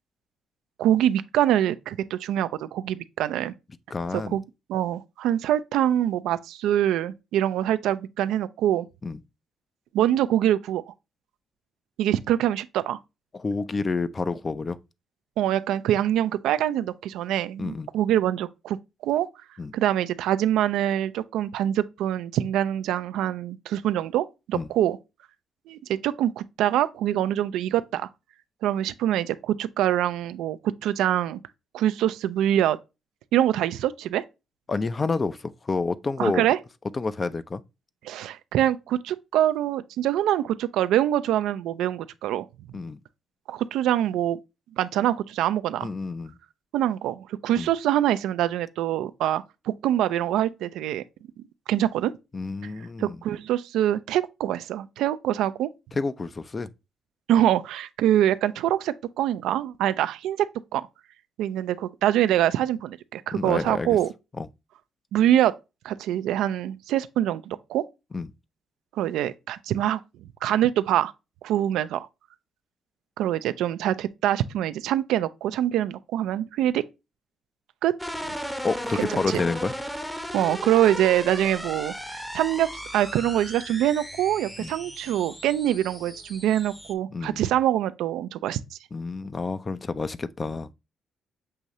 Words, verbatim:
고기 밑간을 그게 또 중요하거든, 고기 밑간을. 그래서 밑간. 고 어 한 설탕 뭐 맛술 이런 거 살짝 밑간 해 놓고 음. 먼저 고기를 구워. 이게 쉽 그렇게 하면 쉽더라. 고기를 바로 구워버려? 어 약간 그 양념 그 빨간색 넣기 전에 음음. 고기를 먼저 굽고 음. 그다음에 이제 다진 마늘 쪼끔 반 스푼, 진간장 한 두 스푼 정도 음. 넣고 이제 쪼끔 굽다가 고기가 어느 정도 익었다 그러면 싶으면 이제 고춧가루랑 뭐 고추장, 굴소스, 물엿 이런 거 다 있어, 집에? 아니 하나도 없어. 그거 어떤 아 거 그래? 어떤 거 사야 될까? 그냥 고춧가루 진짜 흔한 고춧가루 매운 거 좋아하면 뭐 매운 고춧가루 음. 고추장 뭐 많잖아, 고추장 아무거나 음음음. 흔한 거. 그리고 음. 굴소스 하나 있으면 나중에 또 막 볶음밥 이런 거 할 때 되게 괜찮거든. 그래서 음. 굴소스 태국 거 맛있어. 태국 거 사고 태국 굴소스? 어 그 약간 초록색 뚜껑인가? 아니다. 흰색 뚜껑 그 있는데 그 나중에 내가 사진 보내줄게. 음 그거 알 알겠어. 사고 어. 물엿 같이 이제 한 세 스푼 정도 넣고 음. 그리고 이제 같이 막 간을 또 봐, 구우면서. 그리고 이제 좀 잘 됐다 싶으면 이제 참깨 넣고 참기름 넣고 하면 휘리릭 끝. 어 그게 바로 괜찮지? 되는 거야? 어 그러고 이제 나중에 뭐 삼겹 아 그런 거 이제 딱 준비해 놓고 옆에 상추, 깻잎 이런 거 이제 준비해 놓고 음. 같이 싸 먹으면 또 엄청 맛있지. 음. 아 그럼 진짜 맛있겠다.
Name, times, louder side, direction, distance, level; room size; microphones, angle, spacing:
voice 1, 0.8-3.5 4.1-4.4 4.7-8.9 9.9-10.8 12.0-13.0 15.4-18.8 19.0-19.3 19.7-25.0 25.7-28.1 28.6-31.4 31.7-32.8 33.3-34.2 36.2-36.6 38.0-42.5 43.5-44.4 44.8-45.9 46.7-51.0 51.7-52.1 52.6-52.7 53.0-55.7 57.3-60.5 60.7-60.9 61.4-64.1 65.1-65.5 65.8-67.8 69.0-70.0 70.4-71.1 71.4-72.1 73.2-76.8 77.8-77.9 79.0-79.4 80.3-81.9 82.3-88.6, right 12 dB, 90° right, 0.3 m, -24 dB
voice 2, 3.9-4.4 9.0-9.2 13.3-14.8 17.6-17.9 19.6-19.7 24.5-24.7 34.7-36.5 36.9-37.6 42.7-43.0 45.8-46.4 47.6-47.7 52.3-53.2 56.0-56.7 63.3-64.0 64.4-64.5 68.1-68.3 78.6-79.7 84.6-84.7 87.1-87.4 88.9-90.7, left 4 dB, 30° left, 0.4 m, -29 dB
sound 1, 78.0-86.9, equal, 5° left, 0.7 m, -36 dB
6.5 x 2.7 x 3.0 m
cardioid pair, 90°, 0 cm